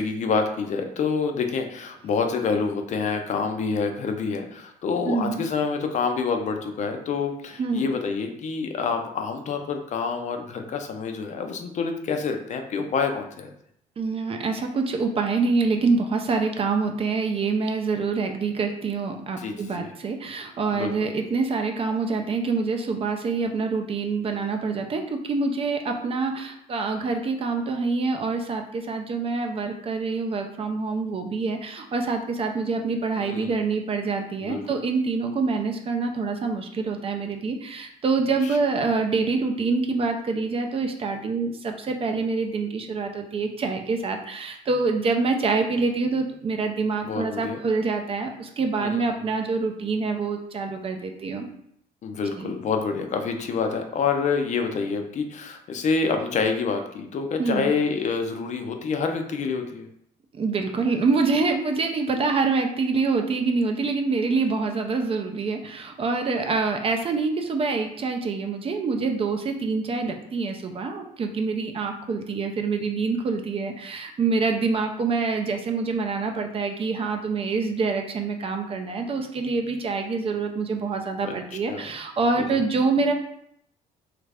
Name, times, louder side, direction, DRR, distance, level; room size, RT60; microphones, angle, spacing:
voice 1, 0.0-13.5 19.4-19.9 20.7-20.9 33.2-33.6 34.4-34.6 38.4-38.6 47.0-47.6 48.8-49.2 52.0-59.9 81.2-81.4 81.7-81.8, left 5 dB, 45° left, 5 dB, 0.4 m, -27 dB
voice 2, 5.1-5.4 7.6-7.9 14.0-51.5 52.4-52.6 57.4-57.7 60.3-83.1, right 4 dB, 35° right, 4 dB, 0.4 m, -26 dB
3.1 x 2.4 x 3.3 m, 0.72 s
cardioid pair, 110°, 17 cm